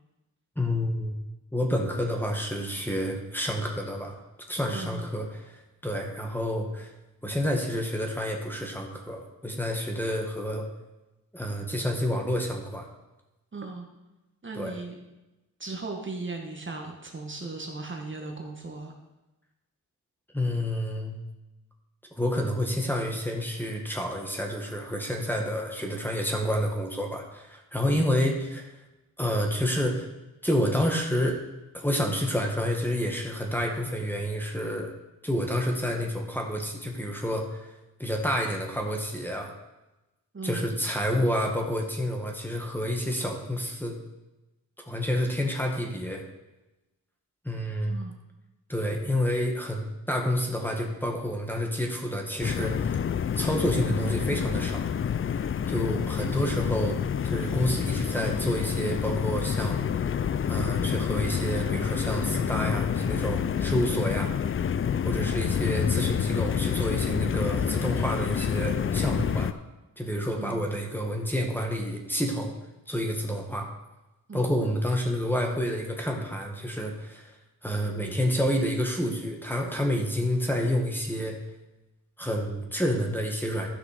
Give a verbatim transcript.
嗯，我本科的话是学商科的吧，算是商科。对，然后我现在其实学的专业不是商科，我现在学的和呃计算机网络相关。嗯，那对，你之后毕业，你想从事什么行业的工作？嗯，我可能会倾向于先去找一下，就是和现在的学的专业相关的工作吧。然后因为呃，就是就我当时我想去转专业，其实也是很大一部分原因是，就我当时在那种跨国企，就比如说比较大一点的跨国企业啊，就嗯是财务啊，包括金融啊，其实和一些小公司完全是天差地别。嗯。嗯对，因为很大公司的话，就包括我们当时接触的，其实操作性的东西非常的少，就很多时候就是公司一直在做一些，包括像呃去和一些，比如说像四大呀那种事务所呀，或者是一些咨询机构去做一些那个自动化的一些项目吧。就比如说把我的一个文件管理系统做一个自动化，包括嗯我们当时那个外汇的一个看盘，就是呃每天交易的一个数据，他他们已经在用一些很智能的一些软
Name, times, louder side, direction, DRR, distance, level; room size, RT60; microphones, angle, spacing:
voice 1, 0.6-1.2 1.5-4.2 4.5-5.6 5.8-6.9 7.2-10.6 11.3-12.9 14.5-14.8 20.3-21.2 22.1-28.7 29.2-30.1 30.4-31.4 31.7-34.9 35.2-37.4 38.0-39.5 40.4-44.0 44.9-46.2 47.4-48.0 48.7-53.0 53.4-54.9 55.7-57.0 57.2-59.8 60.5-64.3 65.0-69.5 70.0-72.5 72.9-73.7 74.3-77.3 77.6-81.3 82.2-83.7, equal, 5° left, 1 dB, 1.7 m, -29 dB
voice 2, 4.7-5.1 13.5-13.9 14.4-15.0 15.6-18.9 27.9-28.1 40.3-40.7 47.9-48.1 65.7-65.8 70.4-70.6 74.3-74.5, right 3 dB, 35° right, 2 dB, 1.4 m, -37 dB
Wind blowing through trees, 52.4-69.5, left 8 dB, 40° left, 0.4 m, -28 dB
12.5 x 6.0 x 5.1 m, 1.0 s
cardioid pair, 90°, 35 cm